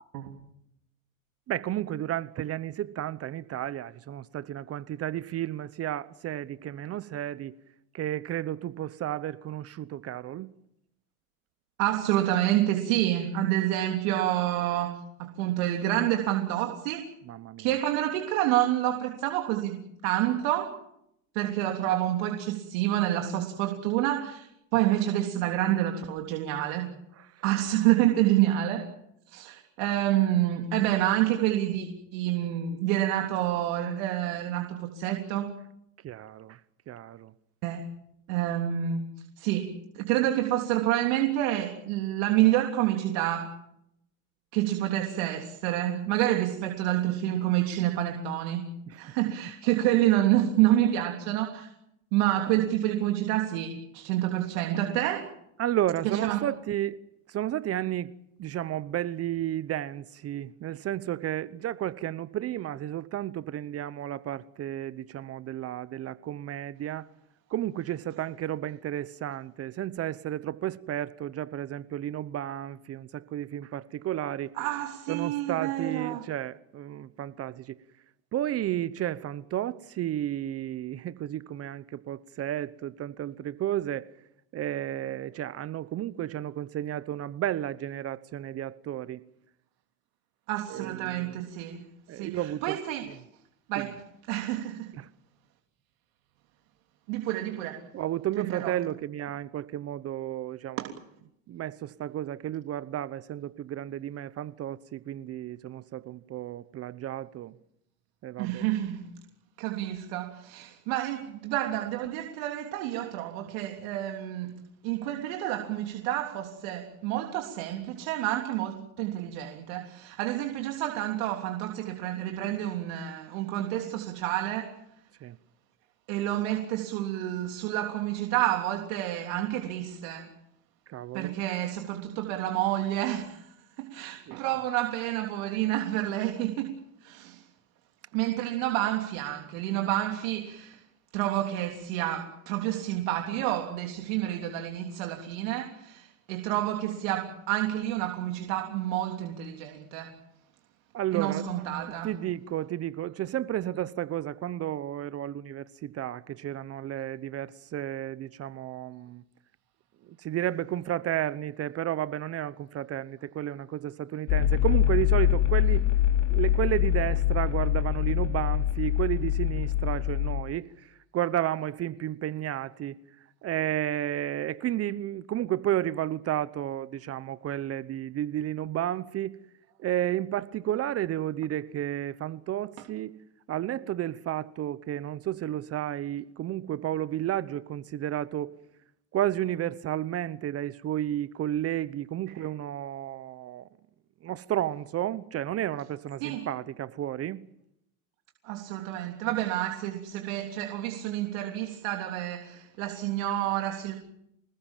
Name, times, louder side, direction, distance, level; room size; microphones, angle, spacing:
voice 1, 1.5-7.5 7.9-10.5 17.3-17.7 27.2-27.3 36.0-36.6 36.9-37.3 48.9-49.0 55.6-57.0 57.3-58.1 58.4-67.1 67.5-74.5 75.1-77.8 78.3-84.1 84.5-89.2 90.7-91.4 92.1-92.8 93.8-93.9 94.9-95.1 97.9-100.9 101.5-107.5 108.2-108.7 125.2-125.4 130.9-131.4 134.3-134.4 150.9-151.5 152.0-159.2 160.1-165.9 166.3-173.0 173.4-179.4 179.8-183.1 183.5-188.5 189.1-193.7 194.2-197.4, right 12 dB, 35° right, 1.0 m, -32 dB
voice 2, 11.8-17.0 17.6-20.7 21.3-26.9 27.4-28.9 29.3-35.5 37.6-37.8 38.3-39.0 39.4-43.5 44.5-48.7 49.0-51.7 52.1-55.2 56.0-56.4 74.6-76.2 90.5-91.8 92.1-93.1 93.7-94.0 94.3-94.9 97.1-97.8 98.4-98.7 100.8-100.9 108.4-109.0 109.6-124.7 126.1-130.3 131.1-137.4 138.1-140.8 141.1-150.1 151.1-152.1 192.3-192.4 196.2-196.5 198.4-204.0, right 13 dB, 60° right, 3.3 m, -28 dB
sound 1, 164.3-170.4, left 11 dB, 50° left, 3.6 m, -24 dB
26.5 x 20.5 x 7.5 m
hypercardioid pair, 105°, 42 cm